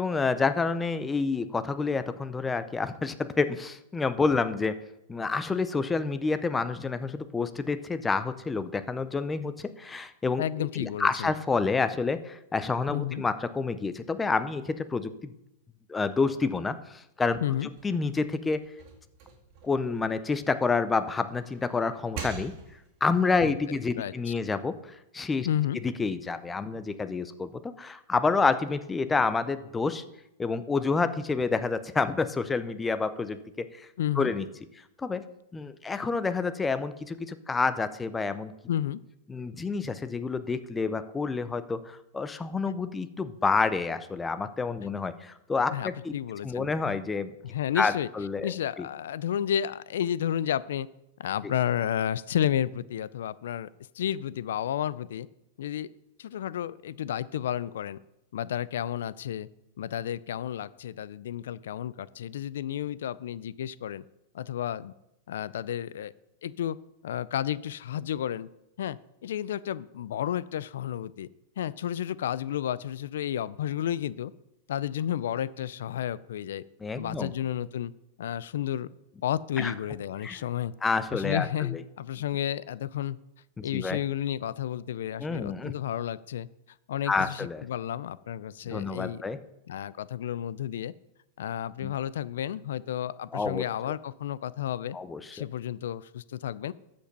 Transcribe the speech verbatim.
এবং আ যার কারণে এই কথাগুলি এতক্ষণ ধরে আরকি আপনার সাথে আ বললাম যে, উম আসলে সোশ্যাল মিডিয়াতে মানুষজন এখন শুধু পোস্ট দিচ্ছে, যা হচ্ছে লোক দেখানোর জন্যই হচ্ছে। এবং একদম এটি ঠিক বলেছেন। আসার ফলে আসলে আ হু, সহানুভূতির হু। মাত্রা কমে গিয়েছে। তবে আমি এক্ষেত্রে প্রযুক্তির আ দোষ দিব না। কারণ হু, হু। প্রযুক্তির নিজে থেকে কোন মানে চেষ্টা করার বা ভাবনা চিন্তা করার ক্ষমতা নেই। আমরা এটিকে একদম যেদিকে রাইট। নিয়ে যাব, সে হু, হু। সেদিকেই যাবে। আমরা যে কাজে ইউজ করব। তো আবারও আল্টিমেটলি এটা আমাদের দোষ এবং অজুহাত হিসেবে দেখা যাচ্ছে আমরা সোশ্যাল মিডিয়া বা প্রযুক্তিকে হু, ধরে হু। নিচ্ছি। তবে উম এখনো দেখা যাচ্ছে এমন কিছু, কিছু কাজ আছে বা এমন হু, কিছু হু। উম জিনিস আছে যেগুলো দেখলে বা করলে হয়তো অ সহানুভূতি একটু বাড়ে আসলে। আমার তো এমন মনে হয়। তো হ্যাঁ, আপনার আপনি কি ঠিক কিছু বলেছেন। মনে হয় যে কিছু হ্যাঁ, কাজ নিশ্চয়ই, করলে নিশ্চয়ই। জি, আ ধরুন যে আ এই যে ধরুন যে আপনি আ জি। আপনার আ ছেলেমেয়ের প্রতি অথবা আপনার স্ত্রীর প্রতি, বাবা-মার প্রতি যদি ছোটখাটো একটু দায়িত্ব পালন করেন বা তারা কেমন আছে বা তাদের কেমন লাগছে, তাদের দিনকাল কেমন কাটছে, এটা যদি নিয়মিত আপনি জিজ্ঞেস করেন অথবা আ তাদের এ একটু আ কাজে একটু সাহায্য করেন, হ্যাঁ? এটা কিন্তু একটা বড় একটা সহানুভূতি। হ্যাঁ, ছোট, ছোট কাজগুলো বা ছোট, ছোট এই অভ্যাসগুলোই কিন্তু তাদের জন্য বড় একটা সহায়ক হয়ে যায়। একদম। বাঁচার জন্য নতুন আ সুন্দর পথ তৈরি করে দেয় অনেক সময়। আসলে, আসলে আসলেই। আপনার সঙ্গে এতক্ষণ এই জি ভাই। বিষয়গুলো নিয়ে কথা বলতে পেরে আসলে হুম, অত্যন্ত ভালো লাগছে। অনেক কিছু আসলে। শিখতে পারলাম আপনার কাছে এই ধন্যবাদ ভাই। আ কথাগুলোর মধ্য দিয়ে। আ আপনি হুম, ভালো থাকবেন। হয়তো আপনার সঙ্গে আবার অবশ্যই, কখনো কথা হবে। সে অবশ্যই। পর্যন্ত সুস্থ থাকবেন।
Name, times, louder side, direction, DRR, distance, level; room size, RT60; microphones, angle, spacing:
voice 1, 0.0-4.8 5.1-10.4 10.7-15.3 15.9-18.6 19.6-22.5 23.0-25.5 25.8-30.0 30.4-33.9 34.2-34.5 35.0-35.2 35.5-38.5 39.3-46.1 46.4-47.3 47.8-48.5 48.8-48.9 76.8-77.3 79.6-79.7 80.2-80.4 80.8-81.8 83.7-84.0 85.2-85.7 87.1-87.7 88.7-89.4 91.8-91.9 93.3-93.6 94.9-95.5, left 4 dB, 10° left, 12 dB, 0.5 m, -28 dB
voice 2, 10.4-11.3 12.9-13.2 17.4-17.7 23.4-24.3 25.4-25.8 34.0-34.3 38.7-39.0 45.7-46.7 47.4-48.1 48.4-50.9 51.2-53.7 53.9-55.3 55.6-55.9 56.2-58.0 58.3-59.5 59.8-64.0 64.3-64.9 65.3-66.1 66.4-66.8 67.0-68.5 68.8-71.3 71.6-74.3 74.7-76.6 77.0-77.9 78.2-78.9 79.2-80.7 81.1-83.2 83.6-86.5 86.9-89.2 89.7-90.9 91.4-95.0 95.3-96.7, left 10 dB, 80° left, 18 dB, 0.3 m, -31 dB
stove open close, 17.7-20.8 21.2-23.0, right 5 dB, 40° right, 2.2 m, -44 dB
13.5 x 5.2 x 5.3 m, 0.85 s
supercardioid pair, 155°, 0 cm